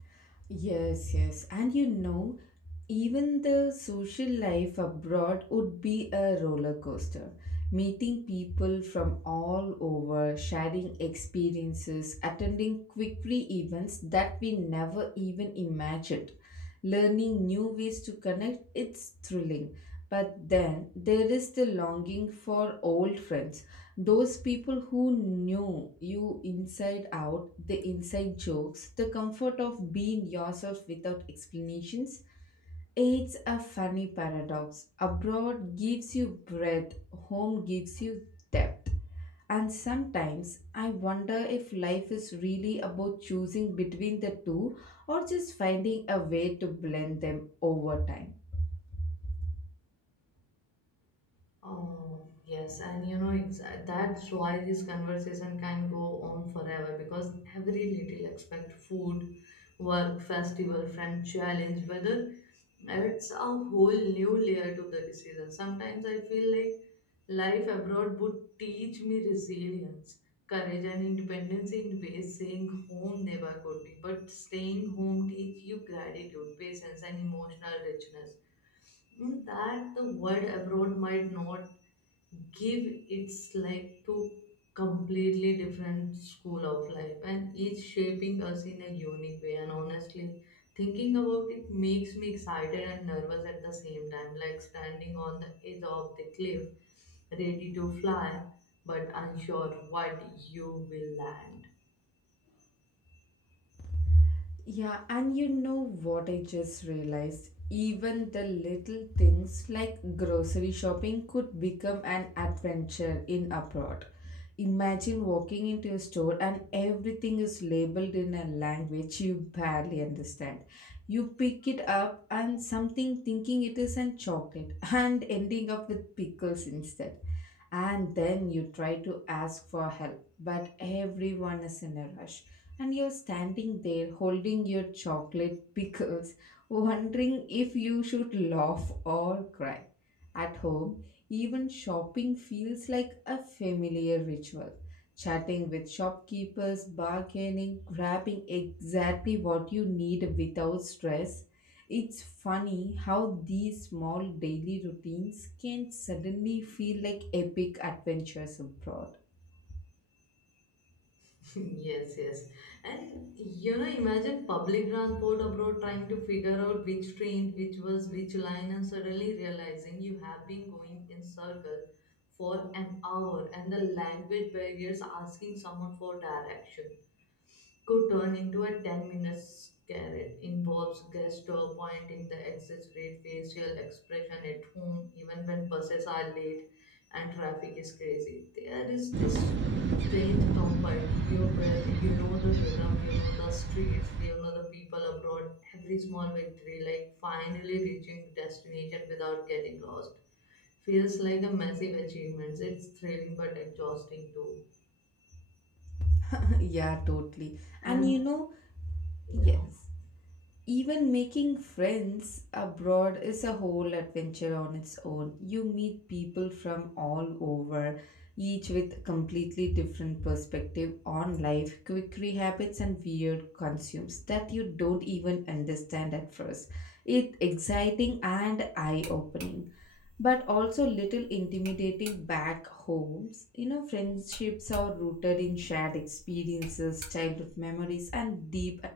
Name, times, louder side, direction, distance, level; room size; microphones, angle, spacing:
voice 1, 0.1-2.4 2.9-27.4 27.7-31.2 31.5-32.1 33.0-36.8 37.1-38.2 38.5-38.7 39.5-48.3 104.1-104.2 104.7-107.4 107.7-114.0 114.2-132.4 132.8-139.8 140.3-140.9 141.3-144.7 145.2-151.3 151.9-159.1 206.0-208.4 209.3-209.6 210.7-229.9 230.2-233.3 233.6-238.9, left 2 dB, 20° left, 0.6 m, -32 dB
voice 2, 51.6-62.4 62.8-66.9 67.3-70.0 70.5-78.3 78.9-81.7 82.3-84.5 84.7-96.7 97.3-98.5 98.8-101.7 161.4-171.9 172.4-176.9 177.5-189.5 190.1-200.1 200.9-204.6 207.8-208.2 209.3-209.7, left 2 dB, 45° left, 1.2 m, -34 dB
sound 1, 189.1-194.3, right 4 dB, 25° right, 0.6 m, -29 dB
sound 2, 228.8-232.6 234.0-238.2, right 2 dB, 85° right, 1.2 m, -50 dB
3.7 x 2.1 x 3.3 m
cardioid pair, 85°, 48 cm